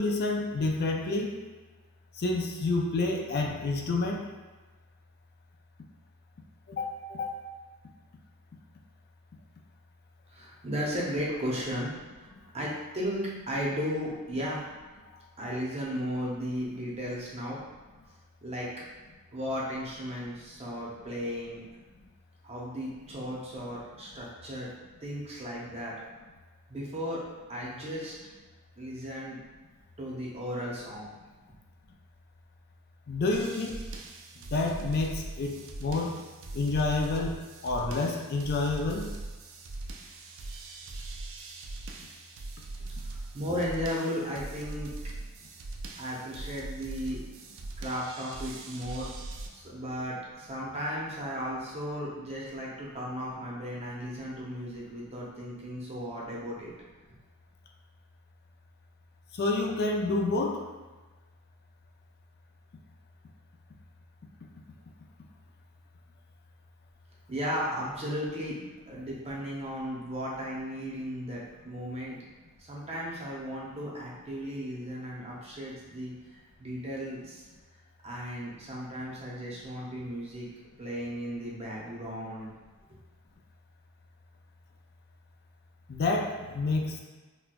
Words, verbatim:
listen differently since you play an instrument? That's a great question. I think I do, yeah. I listen more the details now, like what instruments are playing, how the chords are structured, things like that. Before I just listen to the overall song. Do you think that makes it more enjoyable or less enjoyable? More enjoyable, I think I appreciate the craft of it more, but sometimes I also just like to turn off my brain and listen to music without thinking so hard about it. So you can do both? Yeah, absolutely. uh, Depending on what I need in that moment. Sometimes I want to actively listen and appreciate the details, and sometimes I just want the music playing in the background. That makes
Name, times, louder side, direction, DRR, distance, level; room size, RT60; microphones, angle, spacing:
voice 1, 0.0-1.4 2.2-4.3 6.7-7.3 33.1-33.8 34.4-36.2 36.5-39.2 59.3-60.7 85.9-87.0, left 3 dB, 45° left, 1 dB, 0.4 m, -29 dB
voice 2, 10.3-14.7 15.4-17.6 18.4-18.7 19.3-21.6 22.4-24.7 25.0-26.0 26.7-27.2 27.5-28.2 28.8-29.4 30.0-31.1 43.0-44.9 45.9-47.2 47.8-49.1 49.5-56.7 67.3-68.6 68.9-72.2 72.6-76.1 76.6-77.5 78.0-80.5 80.8-82.5, equal, 30° right, -5 dB, 0.7 m, -35 dB
sound 1, 33.3-49.5, right 2 dB, 60° right, 0.4 m, -41 dB
4.1 x 2.2 x 2.3 m, 1.3 s
head